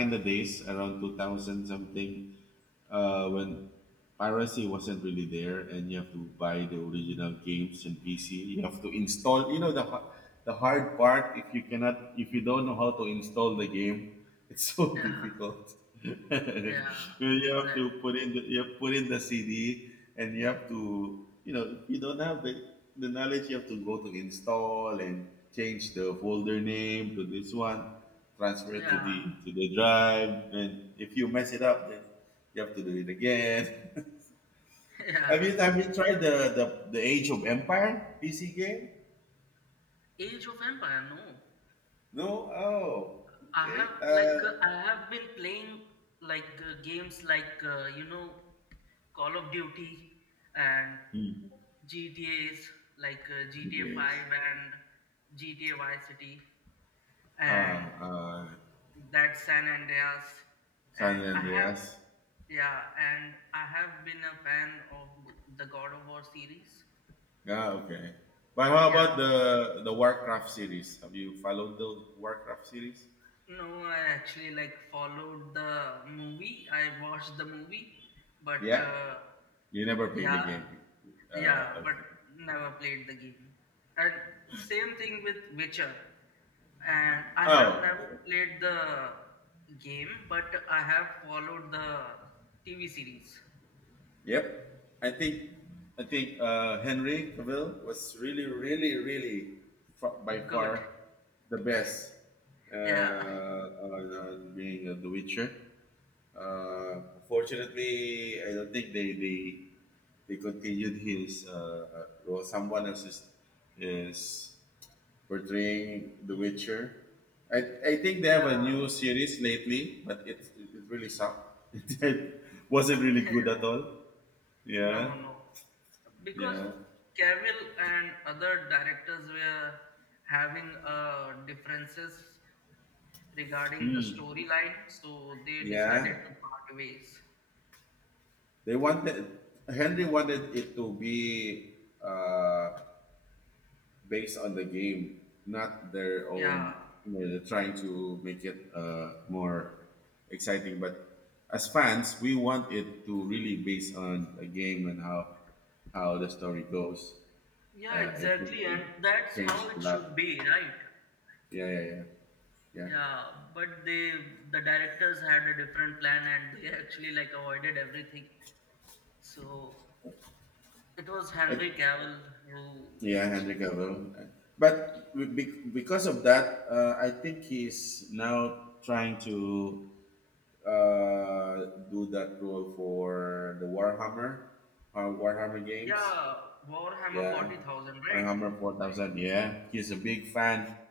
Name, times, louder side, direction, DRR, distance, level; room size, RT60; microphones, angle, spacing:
voice 1, 0.0-2.2 2.9-3.6 4.2-10.0 10.5-14.0 14.6-15.5 16.0-19.8 20.2-21.2 21.5-22.6 23.0-25.2 25.5-27.9 28.4-32.0 32.5-34.0 35.3-38.9 42.1-43.1 43.7-44.5 51.1-51.3 53.6-54.0 57.5-58.6 61.0-61.7 67.5-68.1 68.6-72.9 76.6-76.7 78.6-78.9 79.7-80.6 81.3-81.6 84.5-84.7 87.4-87.8 94.2-94.6 95.0-95.4 95.7-99.5 100.0-100.8 101.5-102.1 102.7-105.5 106.4-107.0 107.3-109.6 110.3-113.2 113.8-114.5 115.3-116.9 117.5-121.4 121.7-123.9 124.7-125.1 126.3-126.7 133.8-134.1 135.3-136.1 138.7-139.3 139.7-141.6 142.0-142.8 144.1-145.1 145.5-146.7 147.1-149.7 150.3-151.0 151.5-155.3 155.9-157.1 157.9-158.8 159.4-160.1 161.5-162.1 162.7-162.9 167.0-167.1 170.0-170.2 171.5-171.6 172.5-172.6 173.0-174.3 174.6-174.9 175.1-178.6 178.8-179.8 180.6-184.4 184.9-185.9 187.1-187.5 188.1-190.7, left 2 dB, 10° left, -1 dB, 0.8 m, -31 dB
voice 2, 15.0-15.3 16.7-17.1 17.6-17.8 28.8-29.2 34.9-35.5 40.2-41.4 43.5-45.8 46.2-48.3 49.1-50.0 50.5-51.0 51.9-54.7 55.3-56.4 57.4-57.9 59.0-60.4 61.0-61.7 62.5-66.6 68.9-69.1 73.5-77.8 78.4-79.2 80.2-80.5 81.3-82.0 82.3-83.5 84.0-84.2 84.6-86.0 86.8-87.9 88.3-89.2 89.7-92.2 92.7-93.4 100.3-100.8 101.8-101.9 102.7-103.4 118.3-118.7 123.2-123.6 124.8-125.4 126.2-126.6 127.2-129.7 130.3-132.1 133.3-136.1 136.5-137.2 146.4-146.9 157.7-160.9 162.9-168.3 169.2-169.7 171.1-172.9 173.2-173.6 185.8-188.2, left 6 dB, 50° left, 1 dB, 1.8 m, -33 dB
25.5 x 15.5 x 2.6 m, 0.95 s
head